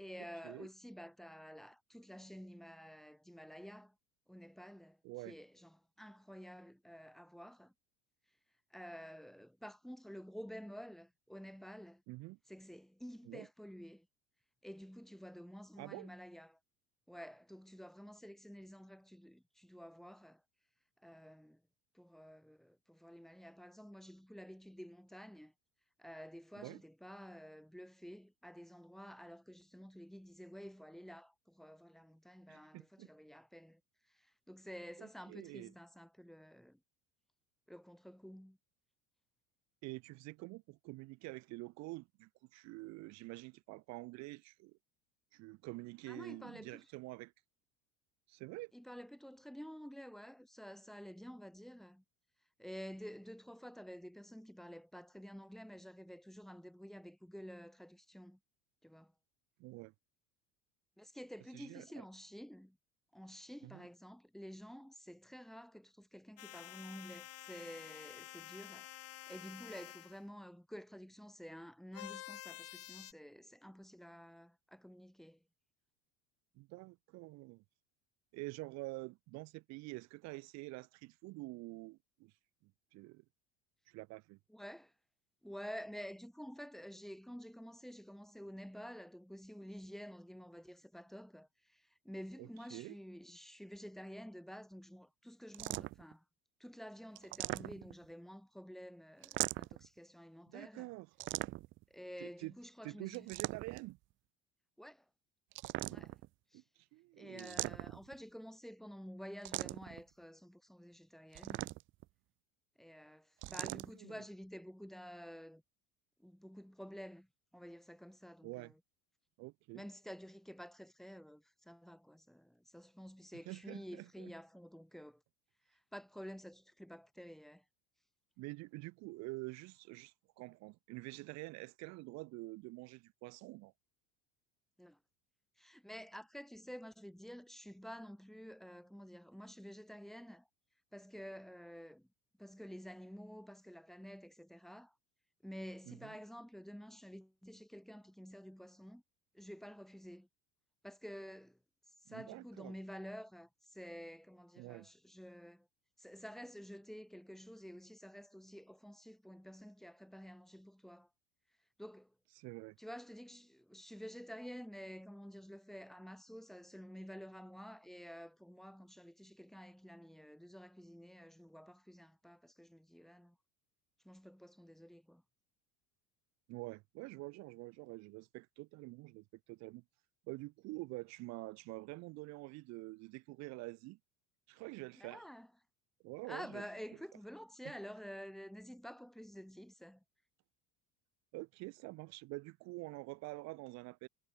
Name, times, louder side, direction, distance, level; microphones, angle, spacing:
voice 1, 0.0-3.9 4.3-5.0 5.2-7.7 8.7-12.0 12.5-14.1 14.6-16.6 17.1-20.4 21.0-21.6 21.9-25.5 26.0-33.8 34.1-36.8 37.7-38.6 46.1-46.8 48.7-52.0 52.6-58.4 58.8-59.1 61.0-62.8 63.1-68.9 69.3-75.4 84.5-84.9 85.4-96.2 96.6-100.9 101.9-103.3 104.8-105.0 105.9-106.2 106.5-106.6 107.2-111.7 112.8-115.6 116.2-117.3 117.5-118.8 119.7-125.2 125.7-127.6 134.8-135.0 135.6-140.5 140.9-142.1 142.4-144.9 145.4-149.0 149.3-150.3 150.8-151.6 152.1-155.7 156.0-161.1 161.8-162.1 162.8-173.4 174.0-175.2 185.0-185.5 186.3-190.0, equal, ahead, 3.2 m, -51 dB
voice 2, 5.0-5.3 12.1-12.4 13.3-13.5 15.8-16.1 26.6-26.8 32.5-33.1 35.0-35.7 39.8-44.8 45.3-47.3 48.3-48.7 59.6-59.9 61.5-62.0 63.6-63.8 76.6-77.6 78.3-82.3 82.6-83.2 83.9-84.4 92.4-93.0 100.5-101.1 102.2-102.5 102.8-104.0 106.5-107.6 113.5-114.1 118.4-118.7 119.4-119.8 123.4-124.3 128.4-133.7 145.8-146.2 152.1-152.7 154.6-154.9 162.4-162.8 176.5-179.8 180.3-184.0 184.5-185.2 186.0-186.6 191.3-194.1, right 23 dB, 60° right, 1.2 m, -47 dB
sound 1, 66.4-70.2 71.9-73.1, left 16 dB, 50° left, 1.6 m, -50 dB
sound 2, 95.5-96.1 97.2-98.0 99.2-99.9 101.2-101.8 103.1-103.9 105.5-106.3 107.4-108.1 109.4-110.0 111.3-112.0 113.4-113.9, right 18 dB, 45° right, 0.4 m, -40 dB
supercardioid pair, 105°, 30 cm